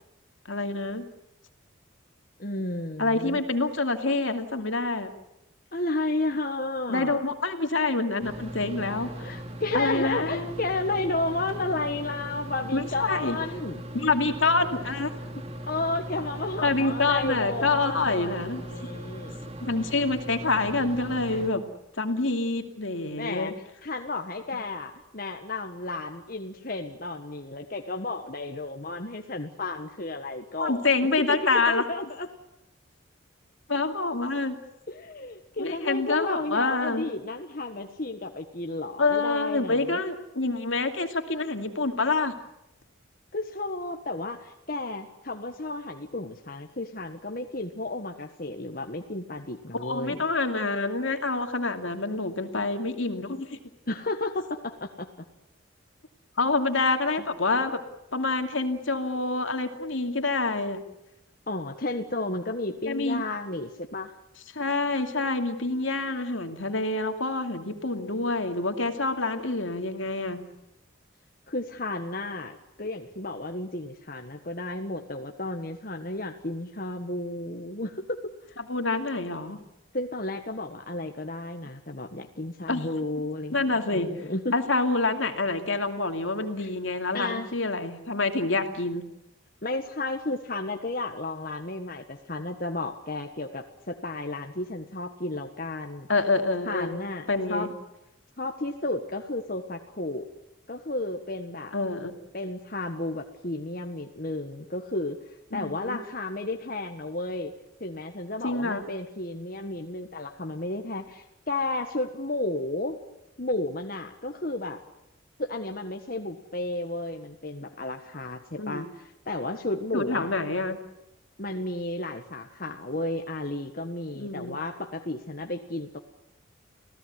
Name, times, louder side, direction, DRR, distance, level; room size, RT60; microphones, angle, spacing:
voice 1, 0.5-1.1 3.0-5.1 6.9-9.1 9.7-10.5 12.7-13.4 13.9-15.4 16.6-18.6 19.6-21.6 22.0-23.5 24.5-24.6 30.6-31.8 33.7-34.6 35.6-37.1 39.0-42.4 49.7-53.6 56.4-57.8 58.1-60.8 62.9-63.2 64.5-70.4 78.6-79.6 82.7-82.9 83.5-84.1 84.5-89.0 96.1-97.7 101.7-102.2 105.5-106.0 108.4-108.8 118.6-118.9 119.9-120.8 124.1-124.6, left 3 dB, 75° left, 6 dB, 2.6 m, -27 dB
voice 2, 2.4-3.4 5.7-7.2 9.2-13.8 15.7-19.4 23.2-23.5 23.8-32.3 34.9-40.0 43.3-50.2 53.9-55.1 61.5-64.1 71.5-78.3 79.9-83.6 83.9-84.5 86.6-86.7 87.1-87.5 89.6-96.1 96.7-97.7 98.4-100.3 100.7-101.7 102.3-105.2 105.5-107.5 107.8-113.0 113.4-114.8 115.4-120.4 121.4-126.0, left 2 dB, 45° left, 4 dB, 1.5 m, -32 dB
sound 1, 8.2-21.5, equal, 30° right, 2.5 m, -39 dB
27.0 x 17.0 x 9.4 m, 0.87 s
head